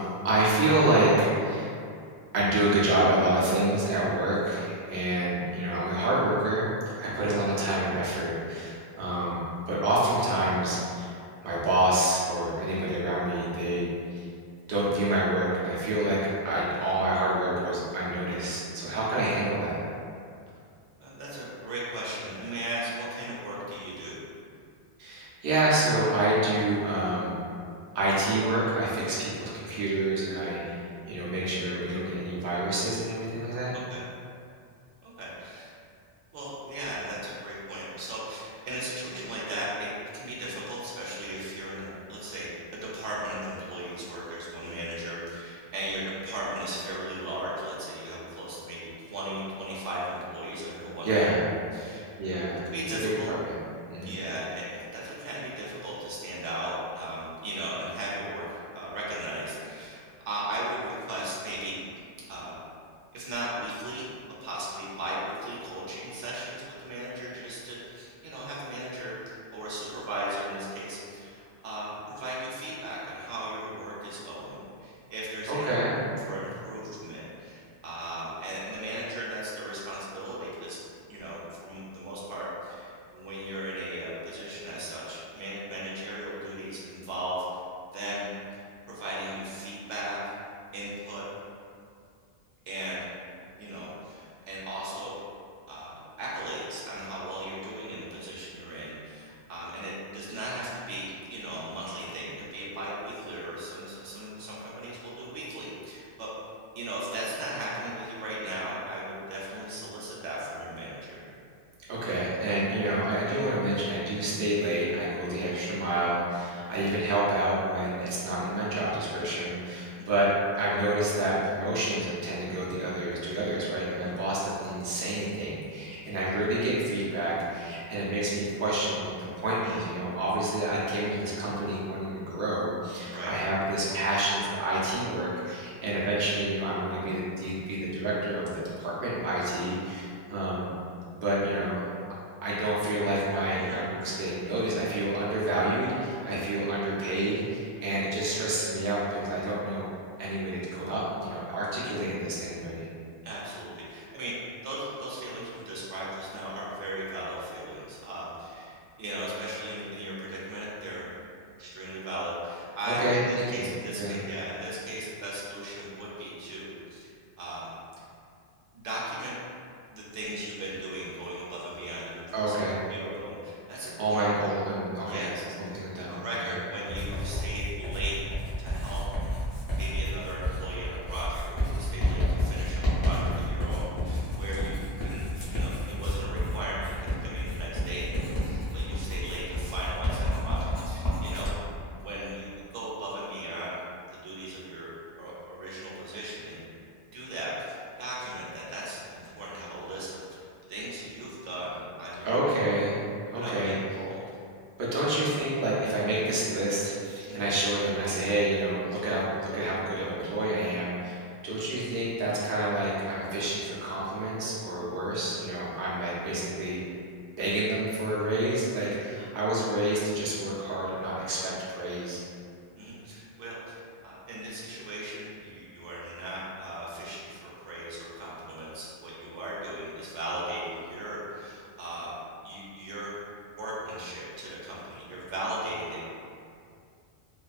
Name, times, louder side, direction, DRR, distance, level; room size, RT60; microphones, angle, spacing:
voice 1, 0.2-1.7 2.3-6.7 7.0-9.4 9.7-11.1 11.4-14.3 14.7-19.8 25.0-27.3 27.9-33.7 51.0-51.4 52.2-53.0 53.3-53.6 53.9-54.2 75.5-76.0 111.9-129.1 129.4-140.7 141.2-141.8 142.4-149.9 150.2-152.9 162.8-163.7 164.0-164.2 172.3-172.8 174.0-175.3 175.6-176.2 176.4-176.5 202.2-202.9 203.3-203.8 204.8-216.8 217.4-222.2, right 1 dB, 55° right, -7 dB, 0.7 m, -28 dB
voice 2, 21.0-24.2 33.9-34.0 35.0-35.7 36.3-51.3 51.7-52.1 52.7-53.3 54.0-61.8 62.3-62.6 63.1-64.1 64.4-80.8 81.1-87.6 87.9-90.4 90.7-91.2 92.7-93.1 93.6-95.2 95.7-106.3 106.8-111.2 120.0-120.2 123.9-124.1 129.6-129.9 133.1-133.3 143.6-143.8 153.2-154.3 154.6-161.1 161.6-167.1 167.4-167.7 168.7-169.4 169.9-174.3 175.0-178.2 178.6-179.0 179.8-193.8 194.1-194.9 195.2-196.7 197.1-200.4 200.7-202.9 203.3-204.2 207.2-207.4 222.8-232.1 232.4-233.1 233.6-236.1, right 1 dB, 90° right, -6 dB, 0.9 m, -37 dB
Writing, 176.9-191.5, equal, 25° left, 0.5 m, -30 dB
2.5 x 2.4 x 2.3 m, 2.3 s
omnidirectional pair, 1.2 m